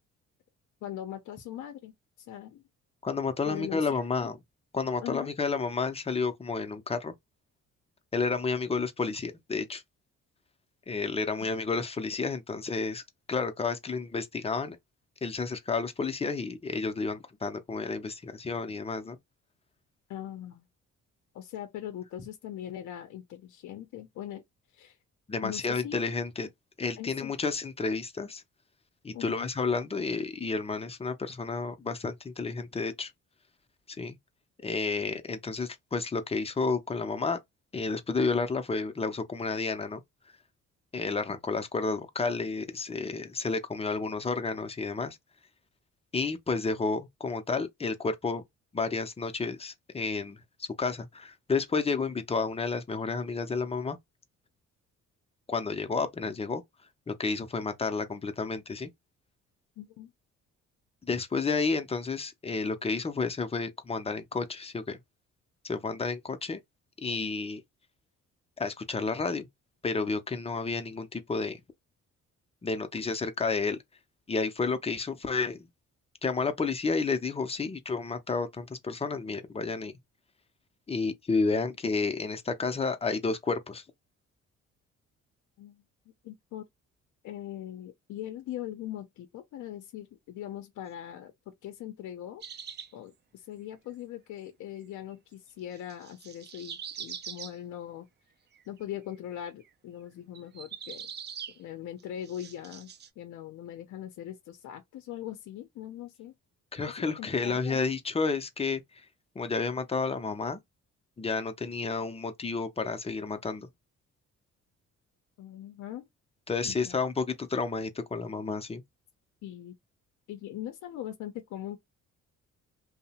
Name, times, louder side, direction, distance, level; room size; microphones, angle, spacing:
voice 1, 0.8-1.9 2.2-2.6 3.5-4.3 5.0-5.3 20.1-20.7 21.3-24.4 24.7-25.0 25.4-26.0 27.0-27.3 29.1-29.5 59.8-60.1 85.6-85.8 86.2-86.6 87.2-92.4 92.9-98.1 98.7-101.1 101.5-106.3 107.2-107.8 115.4-116.1 116.6-117.0 119.4-119.7 120.3-121.8, left 11 dB, 70° left, 0.5 m, -41 dB
voice 2, 3.0-4.4 4.7-7.1 8.1-9.8 10.9-13.0 13.3-14.8 15.2-19.2 25.3-26.5 26.8-28.4 29.0-33.1 33.9-34.2 34.6-37.4 37.7-40.0 40.9-45.2 46.1-48.4 48.7-54.0 55.5-56.6 57.1-58.9 61.0-65.0 65.6-66.6 67.0-67.6 68.6-69.5 69.8-71.6 72.6-73.8 74.3-75.7 76.2-79.9 80.9-83.8 106.7-109.0 109.4-110.6 111.2-113.7 116.5-118.8, left 4 dB, 20° left, 0.5 m, -31 dB
sound 1, 92.4-92.9 95.7-97.6 98.6-98.8 99.4-99.7 100.4-101.6 102.0-103.1, right 7 dB, 35° right, 0.4 m, -42 dB
2.7 x 2.0 x 2.8 m
cardioid pair, 90°, 30 cm